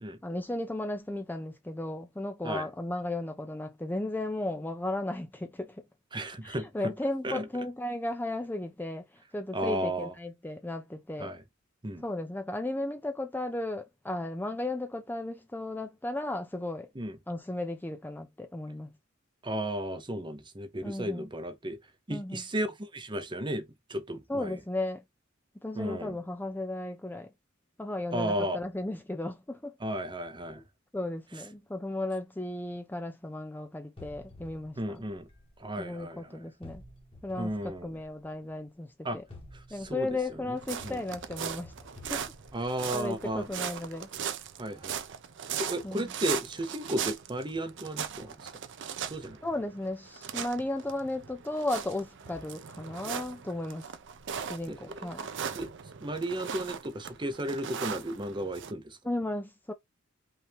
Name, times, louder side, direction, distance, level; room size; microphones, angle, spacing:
voice 1, 0.2-5.9 6.4-11.3 12.0-16.9 17.3-18.9 20.8-21.3 22.1-22.4 24.3-25.0 25.6-27.3 27.8-29.7 30.5-30.6 30.9-35.0 35.8-36.8 37.2-39.2 39.7-42.2 42.9-44.1 45.8-46.1 49.4-53.9 54.5-55.3 59.0-59.7, left 1 dB, 10° left, 0.5 m, -35 dB
voice 2, 6.1-6.9 7.2-7.5 9.5-10.1 11.2-11.4 11.8-12.0 16.9-17.2 19.4-21.8 22.1-23.6 23.9-24.6 25.7-26.2 28.1-28.6 29.8-30.6 34.8-35.3 35.6-36.4 37.4-37.9 39.0-39.2 39.7-41.0 42.5-43.5 44.6-45.0 45.6-48.5 49.0-49.4 54.7-55.1 55.5-55.7 56.0-59.0, right 1 dB, 25° right, 0.8 m, -34 dB
sound 1, 34.0-36.1 36.6-38.4 39.1-44.2, left 1 dB, 25° left, 1.6 m, -53 dB
sound 2, 40.6-58.7, right 8 dB, 60° right, 0.7 m, -39 dB
5.5 x 2.7 x 3.6 m
head